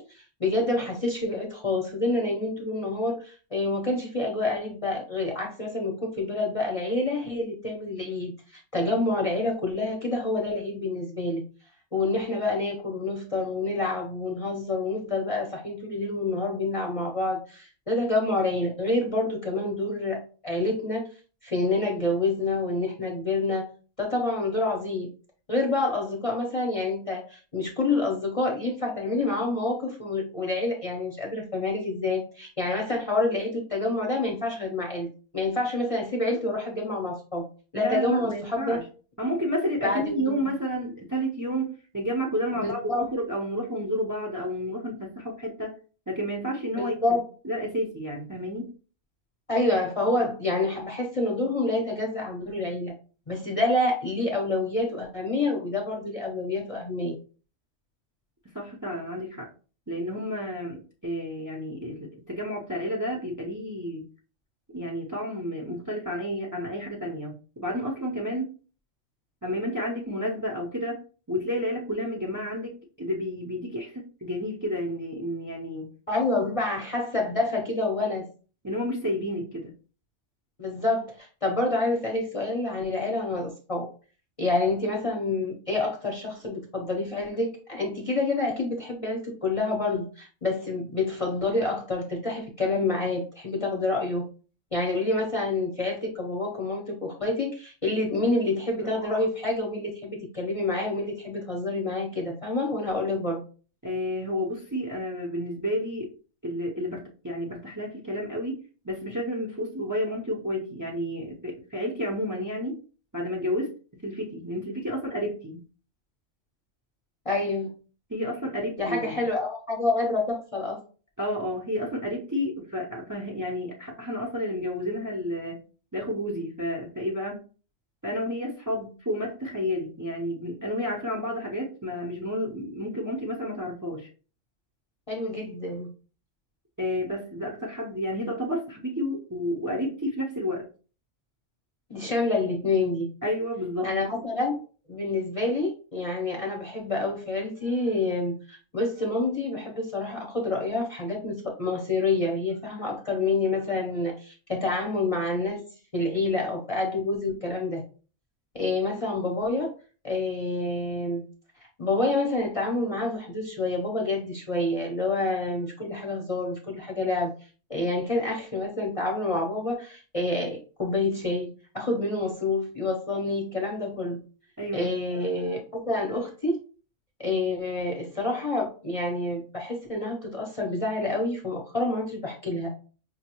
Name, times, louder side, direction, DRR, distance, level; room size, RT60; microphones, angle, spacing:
voice 1, 0.0-11.4 11.9-21.0 21.4-23.7 24.0-25.1 25.5-37.4 37.7-38.8 39.8-40.5 42.5-43.1 46.7-47.2 49.5-52.9 53.3-57.1 76.1-78.3 80.6-83.9 84.4-94.3 94.7-103.4 117.2-117.7 118.8-120.8 135.1-135.9 141.9-143.1 143.8-144.6 144.9-155.7 155.9-157.8 158.5-159.7 160.0-161.2 161.8-167.3 167.7-174.2 174.7-176.6 177.2-182.7, left 2 dB, 35° left, -1 dB, 0.7 m, -28 dB
voice 2, 37.7-38.8 39.2-45.7 46.1-47.2 47.4-48.7 58.5-59.5 59.9-64.1 64.7-68.5 69.4-71.0 71.3-75.9 76.3-76.4 78.6-79.7 103.8-106.1 106.4-108.6 108.8-112.8 113.1-115.6 118.1-119.2 121.2-125.6 125.9-127.4 128.0-134.1 136.8-140.6 143.2-143.9 174.6-174.9, equal, 20° right, 0 dB, 0.5 m, -31 dB
5.3 x 2.3 x 2.9 m, 0.38 s
omnidirectional pair, 1.4 m